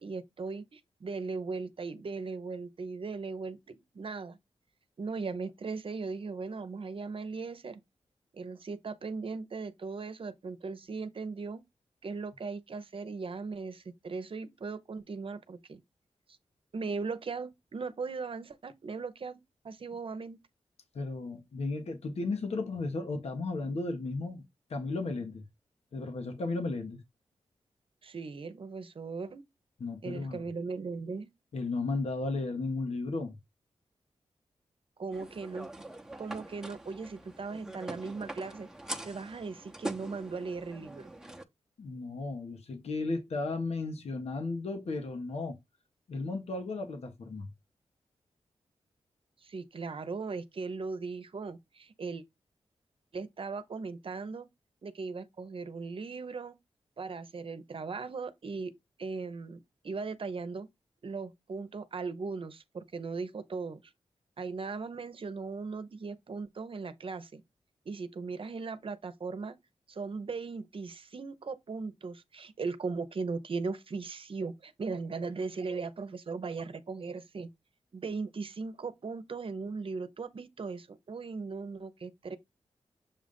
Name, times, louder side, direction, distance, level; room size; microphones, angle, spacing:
voice 1, 0.0-4.4 5.0-7.8 8.3-11.6 12.0-15.8 16.7-20.4 28.0-29.4 30.0-31.3 35.0-35.7 36.2-38.7 39.0-41.1 49.4-52.2 53.1-54.5 54.8-56.6 57.0-58.7 59.0-59.6 59.8-60.7 61.0-63.9 64.4-67.4 67.9-69.6 69.9-77.5 77.9-82.4, right 4 dB, 55° right, 0.9 m, -38 dB
voice 2, 20.9-25.4 25.9-27.0 29.8-30.4 31.5-33.4 41.8-45.6 46.1-47.5, left 3 dB, 75° left, 1.2 m, -34 dB
sound 1, 35.1-41.4, right 1 dB, 5° right, 0.9 m, -43 dB
7.1 x 2.5 x 5.2 m
cardioid pair, 70°, 11 cm